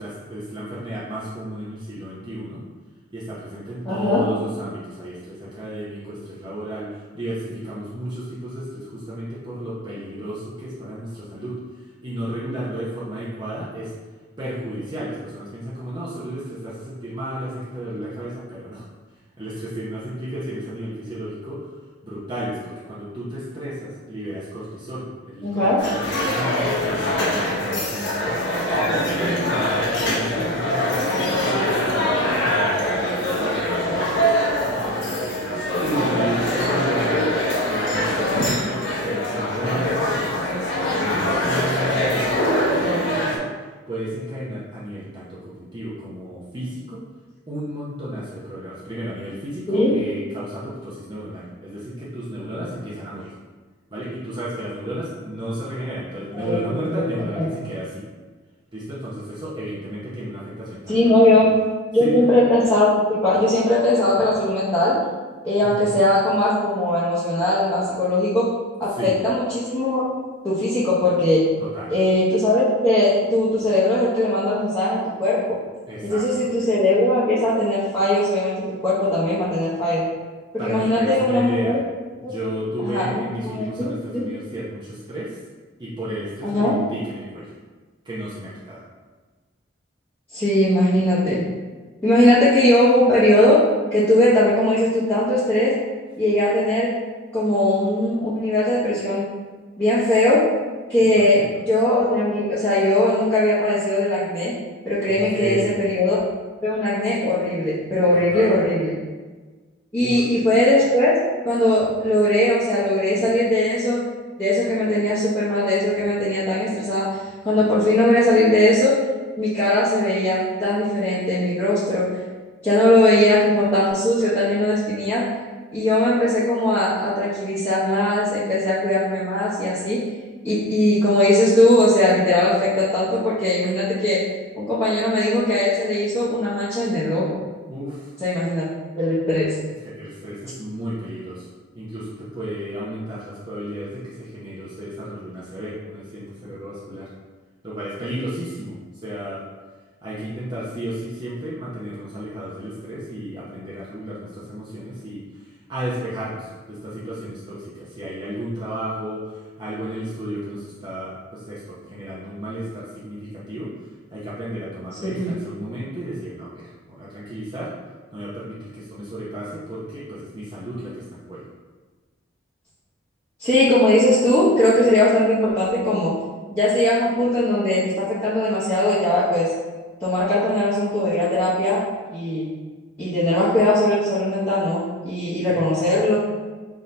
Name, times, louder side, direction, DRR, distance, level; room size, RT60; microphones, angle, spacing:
voice 1, 0.0-2.6 3.1-13.9 14.4-18.9 19.4-21.7 22.0-33.6 33.9-40.4 40.9-43.5 43.9-47.0 47.5-53.3 53.9-58.1 58.7-61.4 62.0-62.3 65.6-66.0 68.9-69.2 71.6-72.0 75.9-76.5 80.6-81.8 82.2-85.4 85.8-87.5 88.0-88.8 101.0-101.5 105.1-105.8 108.1-108.6 110.0-110.2 137.7-138.2 139.8-147.1 147.6-148.8 149.0-149.4 150.0-167.7 168.1-171.4 185.5-185.7, equal, 25° right, -8 dB, 0.7 m, -33 dB
voice 2, 3.9-4.2 25.4-25.8 49.7-49.9 56.3-56.6 56.8-57.0 57.3-57.5 60.9-61.5 61.9-65.0 65.4-68.5 68.8-70.1 70.4-71.5 71.9-75.6 76.1-78.5 78.8-80.1 80.6-81.8 82.8-84.2 86.4-86.7 90.3-91.5 92.0-93.6 93.9-95.8 96.2-96.9 97.3-99.2 99.8-100.5 100.9-101.4 101.7-104.6 104.9-106.2 106.6-108.9 109.9-111.2 111.4-114.0 114.4-117.1 117.4-119.0 119.4-122.2 122.6-125.3 125.7-130.0 130.4-134.2 134.6-137.4 138.2-138.7 139.0-139.5 165.0-165.3 173.4-176.1 176.5-179.5 180.0-181.8 182.1-182.5 183.0-186.1, left 1 dB, 10° left, -12 dB, 0.8 m, -19 dB
sound 1, 25.8-43.4, left 1 dB, 75° left, 0.9 m, -23 dB
3.6 x 2.7 x 4.3 m, 1.3 s
head